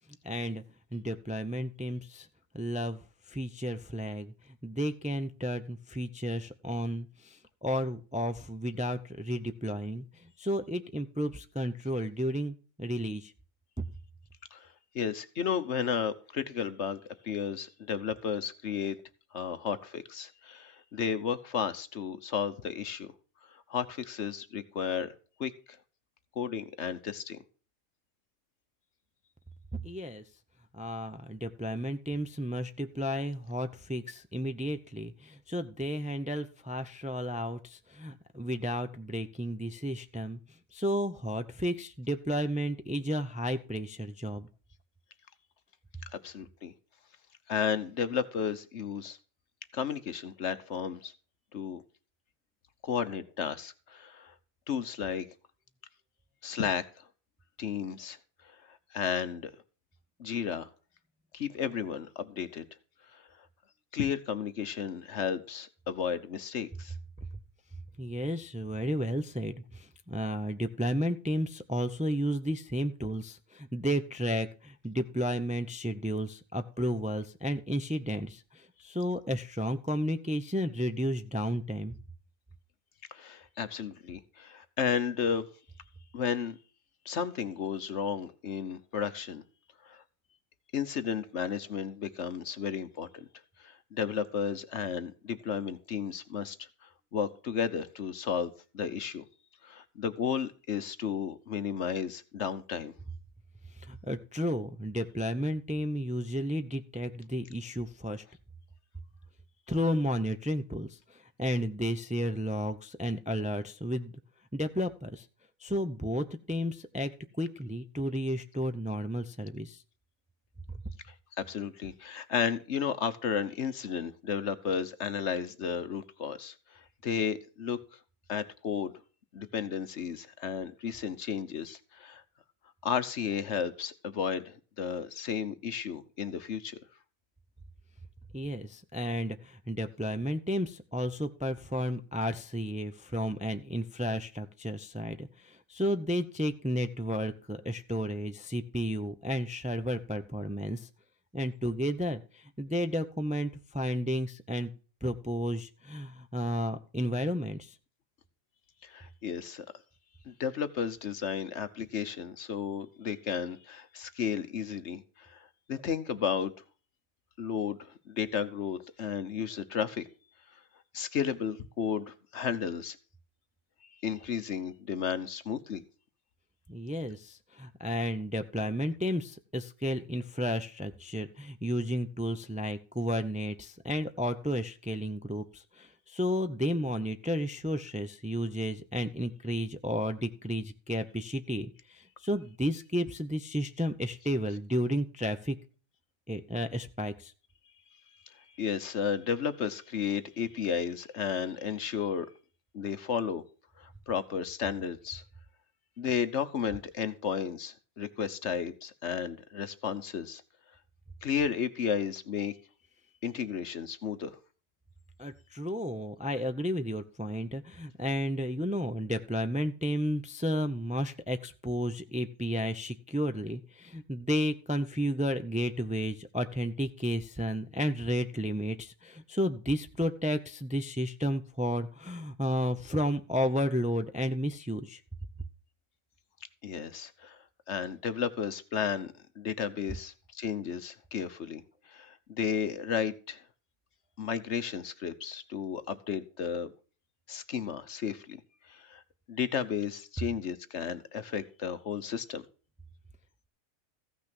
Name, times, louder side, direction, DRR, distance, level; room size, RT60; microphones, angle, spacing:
voice 1, 0.2-0.6 0.9-2.3 2.5-3.0 3.3-4.3 4.6-13.3 13.8-13.9 29.8-30.2 30.7-40.4 40.7-44.5 68.0-82.0 103.9-108.2 109.7-114.1 114.5-115.3 115.6-117.1 117.4-119.8 138.3-150.9 151.3-154.7 155.0-157.8 176.7-195.6 196.3-197.3 215.2-235.0, equal, 10° right, 8 dB, 0.5 m, -32 dB
voice 2, 14.9-19.0 19.3-23.1 23.5-25.1 25.4-25.8 26.4-27.4 46.2-46.7 47.5-49.2 49.7-51.1 51.5-51.8 52.8-54.3 54.7-55.3 56.4-57.0 57.6-58.2 58.7-59.5 60.2-60.7 61.3-62.6 63.1-63.2 63.9-66.9 83.1-85.5 86.1-86.6 87.0-89.4 89.8-90.0 90.7-93.3 93.6-99.2 99.6-102.9 121.1-127.8 128.3-128.9 129.3-132.2 132.8-136.8 158.8-159.7 160.3-166.5 167.4-170.0 170.9-173.0 173.8-175.8 198.3-202.3 202.7-203.4 203.8-205.2 206.0-210.4 211.2-212.5 213.2-214.4 236.6-237.4 237.7-241.6 241.9-243.4 244.2-246.7 247.3-248.4 248.7-249.0 249.3-252.4, left 7 dB, 60° left, 12 dB, 1.1 m, -33 dB
15.0 x 6.2 x 5.9 m, 0.37 s
omnidirectional pair, 1.4 m